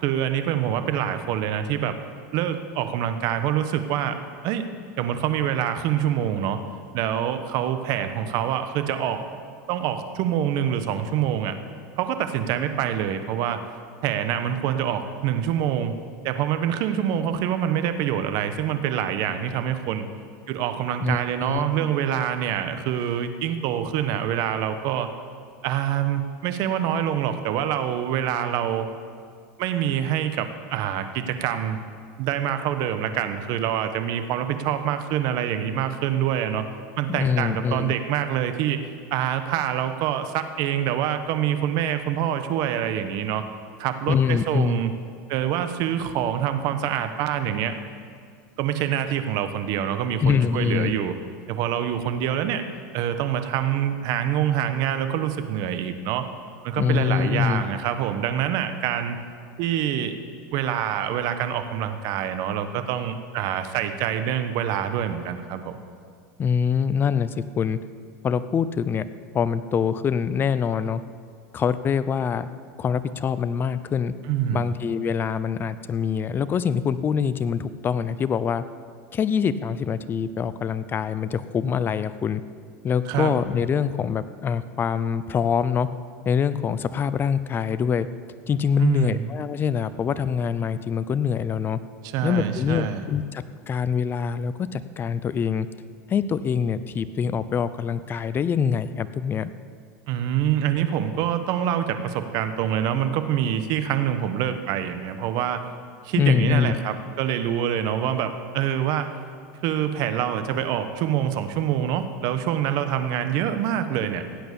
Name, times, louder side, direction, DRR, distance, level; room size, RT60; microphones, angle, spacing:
voice 1, 0.0-1.9 2.3-4.2 4.4-4.6 5.0-6.6 6.9-9.2 9.7-11.6 12.0-13.6 14.0-16.0 16.2-20.0 20.5-25.1 25.6-28.9 29.6-31.8 32.2-36.6 37.0-38.8 39.1-43.4 43.8-44.9 45.3-47.8 48.6-51.1 51.5-52.6 52.9-56.3 56.6-59.2 59.6-60.2 60.5-65.8 74.3-74.7 83.1-83.3 88.8-89.3 92.0-93.0 100.1-105.6 106.0-109.1 109.6-114.2, right 10 dB, 55° right, 9 dB, 1.2 m, -25 dB
voice 2, 21.0-21.7 37.1-37.9 44.1-44.8 50.2-50.9 56.8-57.6 66.4-67.8 68.2-69.1 69.3-71.0 71.5-72.5 72.8-74.1 74.5-78.6 79.1-82.4 82.8-85.9 86.3-88.1 88.5-91.8 92.2-95.7 96.1-99.5 106.2-106.8, left 7 dB, 25° left, 14 dB, 0.6 m, -24 dB
16.5 x 9.1 x 7.0 m, 2.1 s
supercardioid pair, 120°, 8 cm